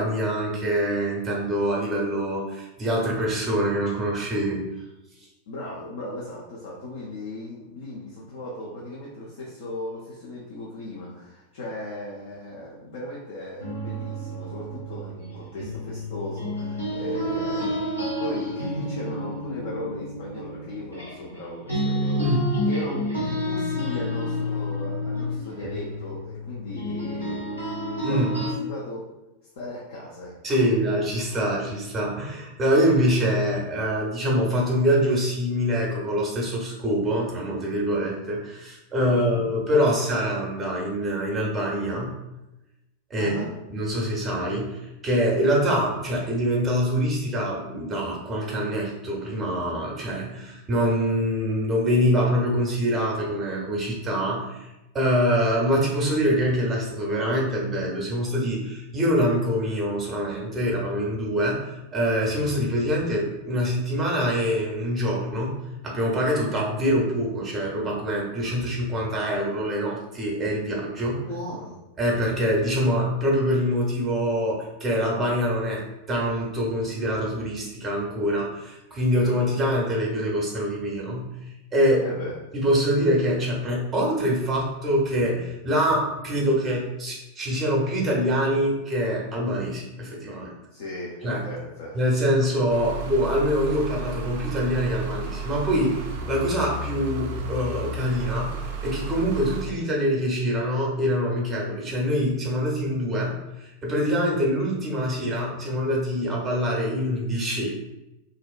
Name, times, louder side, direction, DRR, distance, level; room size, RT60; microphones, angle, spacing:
voice 1, 0.0-4.6 22.2-22.5 28.0-28.3 30.4-42.1 43.1-43.3 43.7-54.6 54.9-65.6 65.8-71.2 72.0-75.8 76.1-81.3 81.7-82.1 82.5-90.5 91.2-91.4 91.9-96.0 96.3-107.8, equal, 20° right, -2 dB, 0.7 m, -25 dB
voice 2, 5.5-22.2 22.6-27.7 28.1-29.1 29.6-30.6 39.1-39.4 43.2-43.5 71.2-71.8 82.0-82.4 90.7-92.0, left 1 dB, 55° left, -5 dB, 0.5 m, -36 dB
sound 1, 13.6-21.4 21.7-28.5, equal, 85° left, 0.8 m, -30 dB
sound 2, 92.7-99.7, right 3 dB, 50° right, 0.3 m, -33 dB
2.5 x 2.1 x 2.4 m, 0.96 s
figure-of-eight pair, 90°, 0 cm